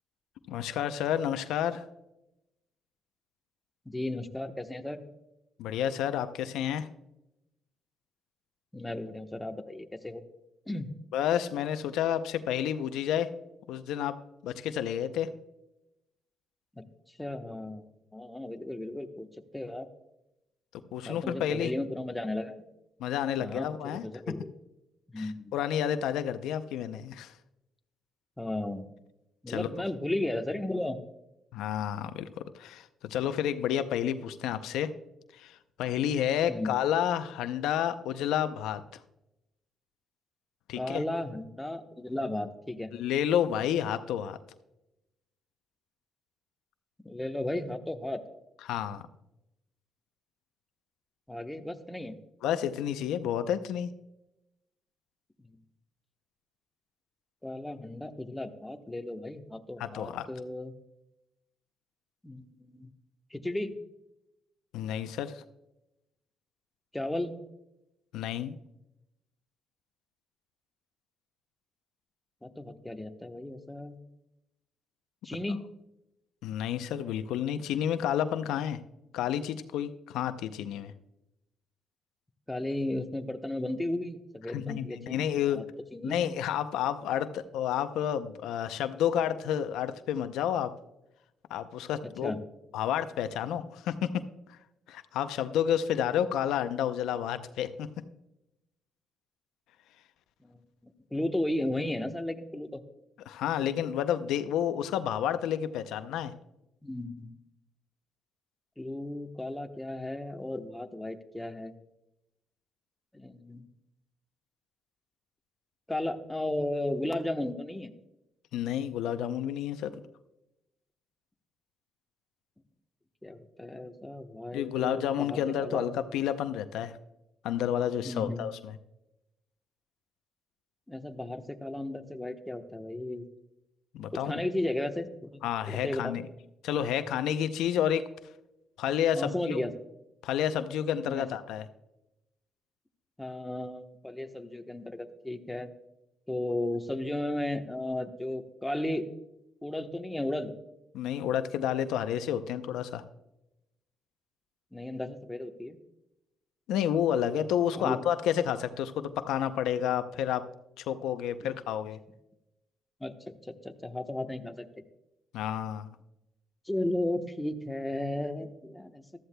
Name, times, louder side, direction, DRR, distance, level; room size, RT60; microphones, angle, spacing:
voice 1, 0.5-1.8 5.6-6.9 11.1-13.3 13.7-14.1 14.4-15.3 20.9-21.7 23.0-24.1 25.2-27.3 29.5-29.7 31.5-34.9 35.3-39.0 40.7-41.0 42.9-44.4 48.6-49.0 52.4-53.9 59.8-60.3 64.7-65.4 68.1-68.6 76.4-78.8 79.1-80.9 84.5-85.6 86.0-90.7 91.5-92.3 92.7-94.2 94.5-94.6 94.9-97.9 103.3-106.3 118.5-120.0 124.5-127.0 127.4-128.7 133.9-134.3 135.4-136.2 136.6-138.0 138.8-139.6 140.2-141.7 150.9-153.0 156.7-160.5 160.8-162.0 165.3-165.9, left 10 dB, 90° left, 10 dB, 0.5 m, -30 dB
voice 2, 3.9-5.0 8.7-10.2 10.7-10.9 16.8-16.9 17.2-19.3 19.5-19.9 21.1-22.6 23.4-24.5 25.1-25.5 28.4-28.9 29.4-31.0 36.5-36.7 40.8-42.9 47.0-48.2 51.3-52.2 57.4-60.7 62.2-62.9 63.3-63.7 66.9-67.4 72.4-74.0 75.2-75.6 82.5-85.6 85.9-86.2 92.2-92.4 100.4-100.6 100.8-102.8 106.8-107.3 108.8-111.7 113.1-113.6 115.9-117.9 123.2-125.8 128.0-128.4 130.9-133.3 134.1-135.4 135.7-136.2 139.1-139.7 141.1-141.3 143.2-145.7 146.3-149.0 149.6-150.5 154.7-155.8 157.7-158.0 161.4-161.5 163.0-163.4 163.6-164.7 166.7-169.0, left 1 dB, 10° left, 5 dB, 1.1 m, -34 dB
14.5 x 13.0 x 2.2 m, 0.89 s
cardioid pair, 90°, 0 cm